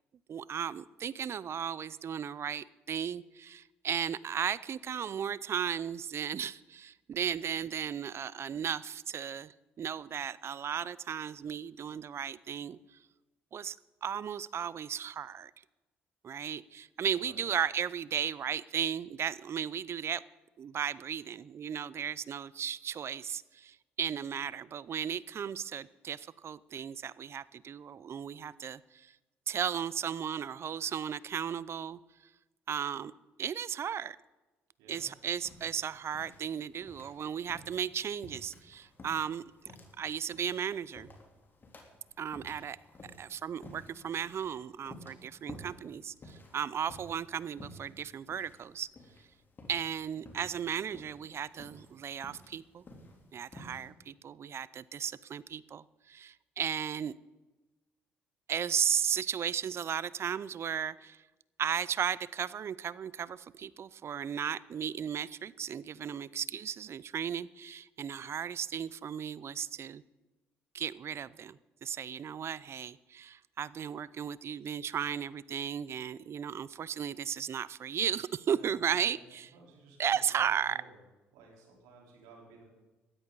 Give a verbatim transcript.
w- I'm thinking of always doing the right thing, and I can count more times than than than than uh, enough to know that a lot of times me doing the right thing was almost always hard, right? I mean, we do Right. our everyday right thing. That I mean, we do that by breathing. You know, there's no ch- choice in the matter. But when it comes to difficult things that we have to do, or when we have to tell on someone or hold someone accountable, um, it is hard. It's Yeah. it's it's a hard thing to do. Or when we have to make changes. Um, I used to be a manager um, at a from working from at home um, for different companies, um, all for one company, but for different verticals. And as a manager, we had to lay off people, we had to hire people, we had to discipline people, and as situations a lot of times where I tried to cover and cover and cover for people for not meeting metrics and giving them excuses and training. And the hardest thing for me was to get rid of them, to say, you know what, hey, I've been working with you, been trying everything, and you know, unfortunately, this is not for you, right? And sometimes you just gotta That's cut 'em some hard. slack. Like, sometimes you gotta be the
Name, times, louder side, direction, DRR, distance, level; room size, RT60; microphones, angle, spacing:
voice 1, 0.3-12.8 13.5-15.5 16.2-20.2 20.6-29.1 29.5-32.0 32.7-33.1 33.4-34.2 34.9-39.4 40.0-41.1 42.2-42.8 43.2-48.9 49.7-52.8 53.3-57.1 58.5-61.2 61.6-70.0 70.7-79.5 80.0-80.8, right 8 dB, 50° right, 20 dB, 0.5 m, -35 dB
voice 2, 34.8-35.1 78.5-79.3 79.5-81.0 81.3-82.6, right 3 dB, 75° right, -1 dB, 4.1 m, -56 dB
sound 1, 35.0-53.9, left 1 dB, 35° left, 3.5 m, -54 dB
18.0 x 13.5 x 4.1 m, 1.1 s
hypercardioid pair, 50°, 6 cm